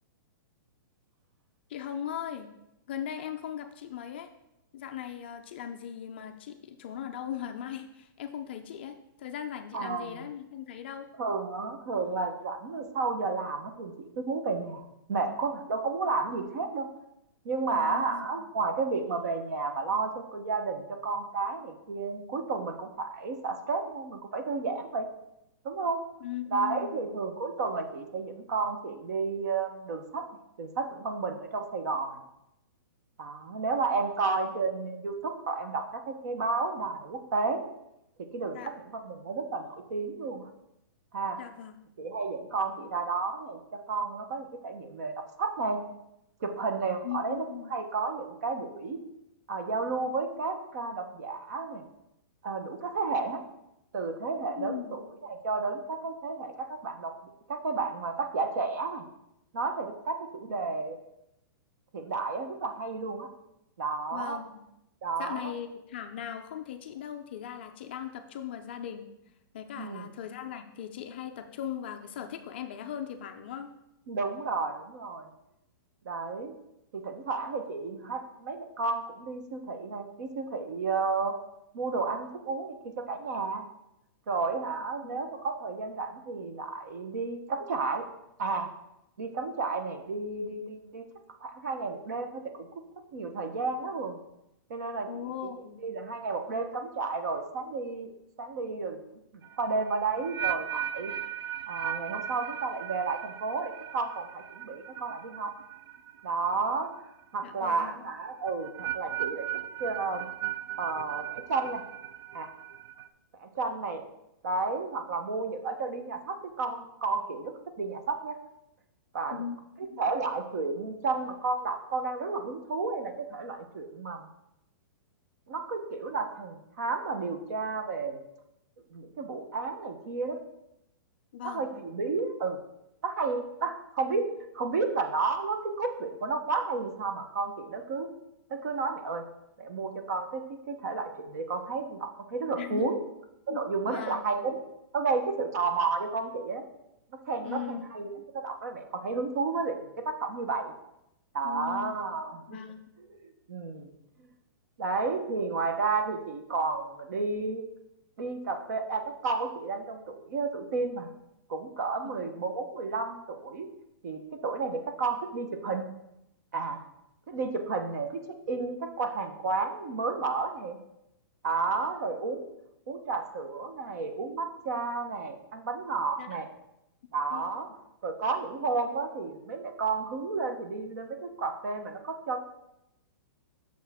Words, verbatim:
Chị Hồng ơi, gần đây em không gặp chị mấy ấy. Dạo này ờ, chị làm gì mà chị trốn ở đâu mà mai em không thấy chị ấy. Thời gian rảnh chị Ờ, làm gì đấy, không thấy đâu. thường á, thường là rảnh rồi sau giờ làm á, thì chị cứ muốn về nhà, mẹ có đâu có muốn làm gì khác đâu. Nhưng mà á À, hả, ngoài cái việc mà về nhà mà lo cho gia đình, cho con cái này kia, cuối tuần mình cũng phải xả stress, mình cũng phải thư giãn vậy, đúng không? ừ, Đấy, thì thường cuối tuần là chị sẽ dẫn con chị đi ờ, đường sách, đường sách Nguyễn Văn Bình ở trong Sài Gòn này. Đó, nếu mà em coi trên YouTube hoặc em đọc các cái cái báo đài quốc tế thì cái đường sách Nguyễn dạ, Văn Bình nó rất là nổi tiếng luôn á. Ha, dạ vâng. chị hay dẫn con chị ra đó này cho con nó có những cái trải nghiệm về đọc sách này, chụp hình này, Ừ, ở đấy nó cũng hay có những cái buổi à, giao lưu với các à, độc giả này, à, đủ các thế hệ hết, từ thế hệ ừ, lớn tuổi này cho đến các cái thế hệ các các bạn đọc, các cái bạn mà tác giả trẻ này, nói về các cái chủ đề hiện đại á, rất là hay luôn á. Đó, vâng. Dạo đó. này thảo nào không thấy chị đâu thì ra là chị đang tập trung vào gia đình. Với cả là Ừm, thời gian rảnh thì chị hay tập trung vào cái sở thích của em bé hơn thì phải đúng không? đúng rồi, đúng rồi. Đấy, thì thỉnh thoảng thì chị hai mấy mẹ con cũng đi siêu thị này, đi siêu thị ờ, mua đồ ăn thức uống này kia cho cả nhà. Rồi hả, nếu mà có thời gian rảnh thì lại đi cắm trại. À, đi cắm trại này, đi đi đi đi chắc khoảng hai ngày một đêm thôi, thì cũng có rất nhiều thời gian đó Hường. Cho nên là chị chị Ồ, đi là hai ngày một đêm cắm trại, rồi sáng đi sáng đi rồi qua đêm ở đấy, rồi lại à, ngày hôm sau chúng ta lại về lại thành phố để các con còn phải chuẩn bị các con lại đi học. Đó, dạ hoặc là vâng. hả, ừ, hoặc là chị lại thích ờ, ờ, vẽ tranh này. À, vẽ tranh này, đấy, hoặc là mua những ở trên, đi nhà sách với con con chị rất thích đi nhà sách nhé. Và Ừ, cái thể loại truyện tranh mà con đọc, con đang rất là hứng thú, đây là cái thể loại truyện mà nó cái kiểu là thần thám và điều tra về những cái vụ án này kia đó, nó hơi vâng. kỳ bí á. Ừ, nó hay, nó không biết không biết là nó nó cái cốt truyện của nó quá hay vì sao mà con chị nó cứ nó cứ nói mẹ ơi, mẹ mua cho con cái cái cái thể loại truyện để con thấy, con đọc con thấy rất là cuốn, cái nội dung nó rất là Vâng. hay, nó nó gây cái sự tò mò cho con chị á, nó khen nó khen Ừ, hay, nó đọc đó mẹ con thấy hứng thú với lại cái tác phẩm như vậy. ừ, Đó. vâng. Ừ. Đấy, thì ngoài ra thì chị còn đi đi cà phê, à, các con của chị đang trong tuổi tuổi teen mà, cũng cỡ mười bốn mười lăm tuổi, thì cái tuổi này thì các con thích đi chụp hình. À, thích đi chụp hình này, thích check in các qua hàng quán mới mở này. Đó, rồi uống uống trà sữa này, uống matcha này, ăn bánh ngọt Dạ. này. Đó, rồi có những hôm á thì mấy mẹ con hứng lên thì đi lên mấy cái cà phê mà nó có cho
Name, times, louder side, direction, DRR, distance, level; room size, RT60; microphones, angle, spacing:
voice 1, 1.7-2.5 2.9-4.3 4.7-11.1 17.7-18.3 26.2-27.1 38.5-38.7 41.4-41.7 47.0-47.7 54.6-55.0 64.1-64.6 65.2-69.1 69.5-73.7 85.0-85.2 95.1-95.8 107.4-108.1 119.3-119.6 119.9-120.0 131.3-131.7 142.6-142.9 143.5-144.3 147.4-147.9 151.4-152.0 152.5-152.8 162.2-162.3 176.2-176.3 177.3-177.6, left 9 dB, 30° left, 6 dB, 0.4 m, -39 dB
voice 2, 9.7-10.2 11.2-14.8 15.1-16.9 17.4-25.1 25.6-26.0 26.5-30.3 30.6-32.2 33.2-37.6 38.2-40.5 41.1-41.4 42.0-43.6 43.9-45.8 46.4-49.0 49.5-51.9 52.4-53.4 53.9-57.1 57.5-59.0 59.5-61.0 61.9-63.3 63.8-64.4 65.0-65.5 69.8-70.1 74.1-75.3 76.0-76.5 76.9-81.3 81.7-83.6 84.3-88.0 88.4-88.7 89.2-91.1 91.4-92.7 93.1-94.2 94.7-95.1 95.8-98.1 98.4-99.0 99.6-101.1 101.7-105.5 106.2-106.9 107.3-109.5 109.8-110.3 110.8-111.8 112.3-112.5 113.4-114.0 114.4-118.4 119.1-119.4 120.0-124.3 125.5-128.2 128.9-130.4 131.4-132.6 133.0-134.3 134.5-138.1 138.5-139.3 139.6-143.0 143.5-144.6 144.9-146.6 147.1-150.7 151.3-152.6 153.0-153.9 154.2-154.3 154.8-157.7 158.2-161.1 161.5-163.7 164.0-165.9 166.5-166.9 167.3-168.2 168.5-170.8 171.4-172.5 172.9-176.5 177.1-177.7 178.0-182.4, right 4 dB, 45° right, 6 dB, 0.9 m, -32 dB
sound 1, 99.4-106.6 106.8-107.2 108.5-113.1, right 11 dB, 90° right, 0.5 m, -37 dB
6.8 x 6.3 x 3.5 m, 0.84 s
hypercardioid pair, 175°, 12 cm